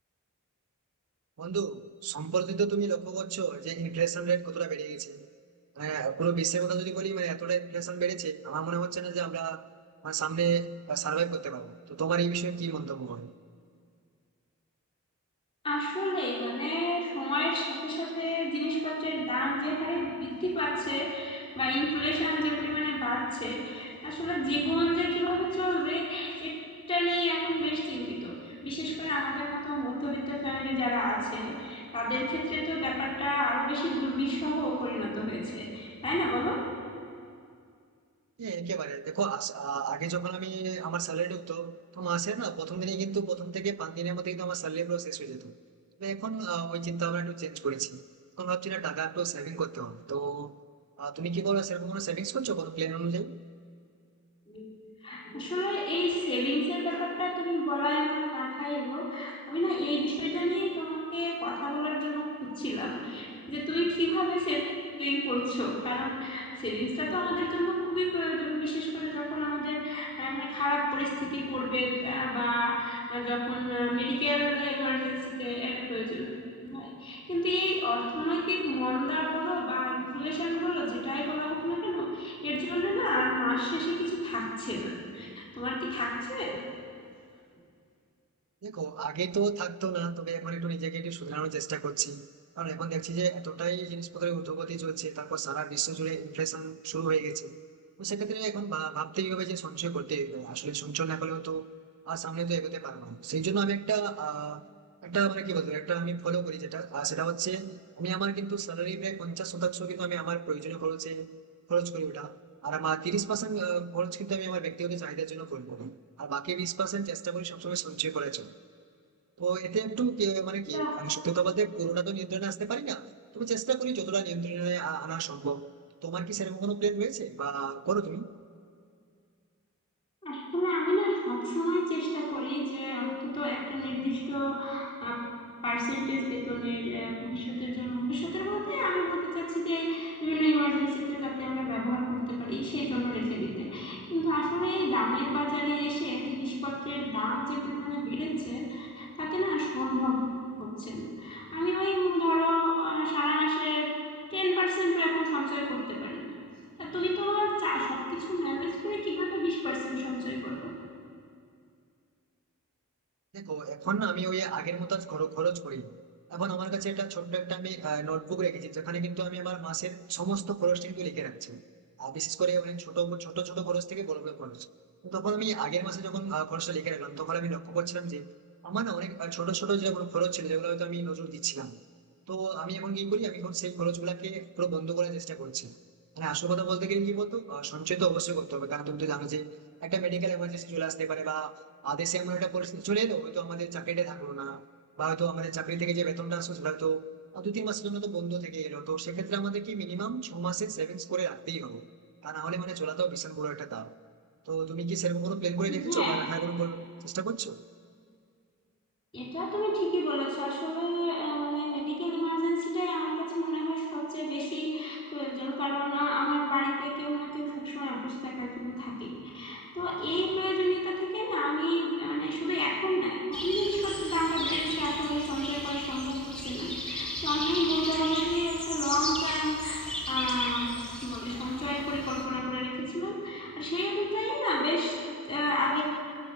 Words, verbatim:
বন্ধু, সম্প্রতি তো তুমি লক্ষ্য করছো যে ইনফ্লেশন রেট কতটা বেড়ে গেছে। মানে পুরো বিশ্বের কথা যদি বলি, মানে এতটা ইনফ্লেশন বেড়েছে, আমার মনে হচ্ছে না যে আমরা মানে সামনে সার্ভাইভ করতে পারবো। তো তোমার এই বিষয়ে কি মন্তব্য হয়? আসলে মানে সময়ের সাথে সাথে জিনিসপত্রের দাম যে হারে বৃদ্ধি পাচ্ছে বা ইনফ্লেশন যে পরিমাণে বাড়ছে, আসলে জীবন যে কিভাবে চলবে এটা নিয়ে এখন বেশ চিন্তিত। বিশেষ করে আমাদের মতো মধ্যবিত্ত ফ্যামিলি যারা আছে তাদের ক্ষেত্রে তো ব্যাপারটা আরো বেশি দুর্বিষহ পরিণত হয়েছে, তাই না বলো? হ্যাঁ, একেবারে দেখো, আস- আ- আগে যখন আমি আমার স্যালারি ঢুকতো, তো মাসে না প্রথম দিনে কিন্তু প্রথম থেকে পাঁচ দিনের মধ্যে কিন্তু আমার স্যালারি পুরো শেষ হয়ে যেত। তো এখন আহ, ওই চিন্তা ভাবনা একটু চেঞ্জ করেছি। এখন ভাবছি না টাকা একটু সেভিং করতে হবে। তো আহ, তুমি কি করো, সেরকম কোনো সেভিংস করছো কোনো প্ল্যান অনুযায়ী? আসলে এই সেভিংস এর ব্যাপারটা তুমি বলাই আমার মাথায় এলো। আমি না এই বিষয়টা নিয়ে তোমাকে কথা বলার জন্য খুঁজছিলাম যে তুমি কিভাবে সেভিং করছো, কারণ সেভিংসটা তো আমাদের জন্য খুবই প্রয়োজন, বিশেষ করে যখন আমাদের আহ, মানে খারাপ পরিস্থিতি পড়বে, আহ, বা যখন মেডিকেল এমার্জেন্সিতে এটা প্রয়োজন হয়। কিন্তু এই অর্থনৈতিক মন্দা বলো বা ইনফ্লেশন বলো, যেটাই বলা হোক না কেন, এর জন্য না আর মাস শেষে কিছু থাকছে না। তোমার কি থাকছে? দেখো, আগে তো থাকতো না, তবে এখন একটু নিজেকে একটু শুধরানোর চেষ্টা করছি। কারণ এখন দেখছি যে এতটাই জিনিসপত্রের ঊর্ধ্বগতি চলছে, তারপর সারা বিশ্ব জুড়ে ইনফ্লেশন শুরু হয়ে গেছে। তো সেক্ষেত্রে এখন ভা- ভাবতেই হবে যে সঞ্চয় করতেই হবে। আসলে সঞ্চয় না করলেও তো আর সামনে তো এগোতে পারবো না। সেই জন্য আমি একটা আহ একটা মানে কি বলবো, একটা আমি ফলো করি যেটা, আহ, সেটা হচ্ছে আমি আমার কিন্তু স্যালারি প্রায় পঞ্চাশ শতাংশ কিন্তু আমি আমার প্রয়োজনীয় খরচে খরচ করি ওটা। আর আমার তিরিশ পার্সেন্ট খরচ কিন্তু আমি আমার ব্যক্তিগত চাহিদার জন্য করবো। আর বাকি বিশ পার্সেন্ট চেষ্টা করি সবসময় সঞ্চয় করার জন্য। তো এতে একটু কি- মানে কি, বাহ! আমি সত্যি কথা বলতে পুরোটা তো নিয়ন্ত্রণে আসতে পারি না, তবে চেষ্টা করি যতটা নিয়ন্ত্রণে আ- আনা সম্ভব। তোমার কি সেরকম কোনো প্ল্যান রয়েছে বা করো তুমি? আসলে আমি না সবসময় চেষ্টা করি যে অন্তত একটা নির্দিষ্ট পার্সেন্টেজ বেতনের আহ, ভবিষ্যতের জন্য, ভবিষ্যতের বলতে আমি বলতে চাচ্ছি যে এই বিভিন্ন ইমার্জেন্সিতে যাতে আমরা ব্যবহার করতে পারি সেই জন্য রেখে দিতে। কিন্তু আসলে এই দামের বাজারে এসে জিনিসপত্রের দাম যে পরিমাণে বেড়েছে, তাতে না সম্ভব হচ্ছে না। আমি ওই উম, ধরো আহ, সারা মাসে টেন পার্সেন্টও এখন সঞ্চয় করতে পারি না। তা তুমি তোমার চা সবকিছু ম্যানেজ করে কিভাবে বিশ পার্সেন্ট সঞ্চয় করো? দেখো, এখন না আমি ওই আগের মতো আর খর- খরচ করি না। এখন আমার কাছে একটা ছোট্ট একটা আমি নোটবুক রেখেছি, যেখানে কিন্তু আমি আমার মাসের সমস্ত খরচটা কিন্তু লিখে রাখছি। আর বিশেষ করে অনেক ছোট ছোট ছোট খরচ থেকে বড় বড় খরচ। তো তখন আমি আগের মাসে যখন আহ, খরচটা লিখে রাখলাম, তখন আমি লক্ষ্য করছিলাম যে আমার না অনেক আহ, ছোট ছোট যে কোনো খরচ ছিল, যেগুলো হয়তো আমি নজর দিচ্ছিলাম। তো আমি এখন কি করি, আমি এখন সেই খরচগুলোকে পুরো বন্ধ করার চেষ্টা করছি। মানে আসল কথা বলতে গেলে কি বলতো, আহ, সঞ্চয় তো অবশ্যই করতে হবে, কারণ তুমি তো জানো যে একটা মেডিকেল এমার্জেন্সি চলে আসতে পারে, বা আহ, দেশে এমন একটা পরিস্থিতি চলে এলো, হয়তো আমাদের চাকরিটা থাকলো না, বা হয়তো আমাদের চাকরি থেকে যে বেতনটা আসতো সেটা হয়তো দু তিন মাসের জন্য তো বন্ধ থেকে এলো। তো সেক্ষেত্রে আমাদের কি মিনিমাম ছ মাসের সেভিংস করে রাখতেই হবে। তা না হলে মানে চলাতেও বিশাল বড় একটা দাম। তো তুমি কি সেরকম কোনো প্ল্যান করে রেখেছো বা হ্যাঁ, রাখার কোনো কোনো চেষ্টা করছো? এটা তুমি ঠিকই বলেছো। আসলে আহ, মানে মেডিকেল ইমার্জেন্সিটাই আমার কাছে মনে হয় সবচেয়ে বেশি প্রয়োজন, কারণ আহ, আমার বাড়িতে কেউ না কেউ সবসময় অসুস্থ একা কিন্তু থাকেই। তো এই প্রয়োজনীয়তা থেকে না আমি মানে শুধু এখন না, এখন জিনিসপত্রের দামটা বেড়েছে, আসলে সঞ্চয় করা সম্ভব হচ্ছে না। তো আমি বলতে পারো যে একটা লং টার্ম কি বলে সঞ্চয়ের পরিকল্পনা করে রেখেছিলাম। আর সেই অনুযায়ী না বেশ আহ, আগের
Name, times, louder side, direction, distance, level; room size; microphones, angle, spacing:
voice 1, 1.4-5.3 5.8-9.7 10.0-13.3 38.4-45.6 46.0-48.0 48.4-50.6 51.0-53.4 88.6-92.3 92.6-97.6 98.0-101.8 102.1-104.7 105.0-111.4 111.7-118.5 119.4-125.7 126.0-128.3 163.3-166.0 166.3-171.6 172.0-174.7 175.0-178.3 178.6-181.8 182.3-185.8 186.2-189.6 189.8-194.7 195.0-201.9 202.2-203.9 204.5-207.6, right 6 dB, 90° right, 0.5 m, -32 dB
voice 2, 15.6-26.5 26.9-36.6 54.5-54.7 55.0-64.6 65.0-76.3 76.6-85.3 85.6-86.6 120.7-120.9 130.2-135.2 135.6-150.2 150.6-154.0 154.3-156.3 156.8-160.7 205.7-206.1 209.1-234.9 235.3-235.8, equal, 25° left, 4.4 m, -30 dB
sound 1, 223.3-232.2, left 1 dB, 5° left, 2.1 m, -36 dB
24.0 x 17.5 x 8.0 m
head